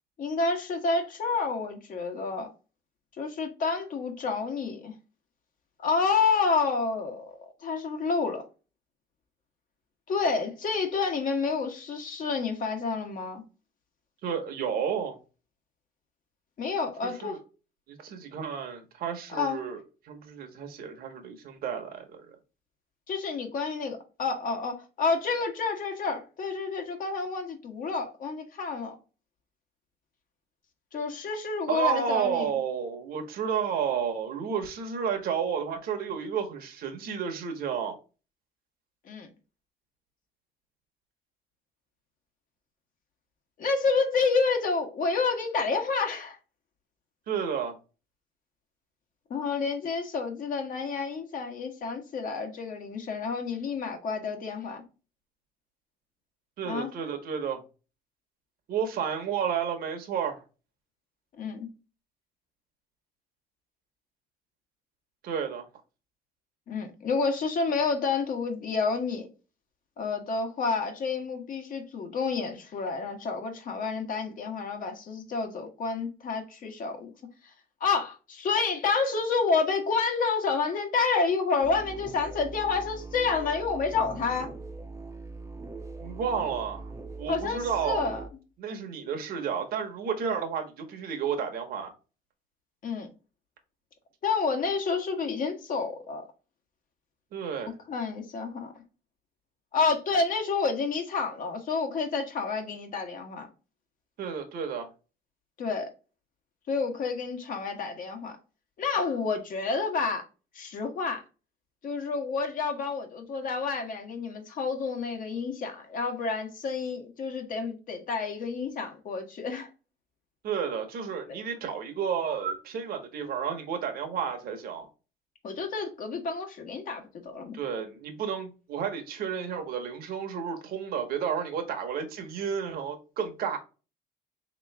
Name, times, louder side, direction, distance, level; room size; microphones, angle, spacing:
voice 1, 0.2-2.5 3.2-4.9 5.8-8.4 10.1-13.4 16.6-17.4 19.3-19.6 23.1-29.0 30.9-32.5 39.1-39.3 43.6-46.4 49.3-54.8 56.6-56.9 61.4-61.7 66.7-69.3 70.0-77.1 77.8-84.5 87.3-88.2 92.8-93.1 94.2-96.3 97.7-98.7 99.7-103.5 105.6-105.9 106.7-108.4 108.8-110.2 110.5-111.2 111.8-119.7 121.3-121.4 125.4-127.6, left 4 dB, 55° left, 1.2 m, -29 dB
voice 2, 14.2-15.2 17.0-17.4 17.9-22.4 31.7-38.0 47.3-47.8 56.6-57.6 58.7-60.4 65.2-65.6 86.0-88.1 88.6-91.9 97.3-97.7 104.2-104.9 120.4-124.9 127.5-133.6, right 7 dB, 60° right, 1.0 m, -31 dB
sound 1, 81.6-88.3, right 3 dB, 15° right, 0.6 m, -41 dB
3.6 x 3.0 x 3.3 m
cardioid pair, 110°, 17 cm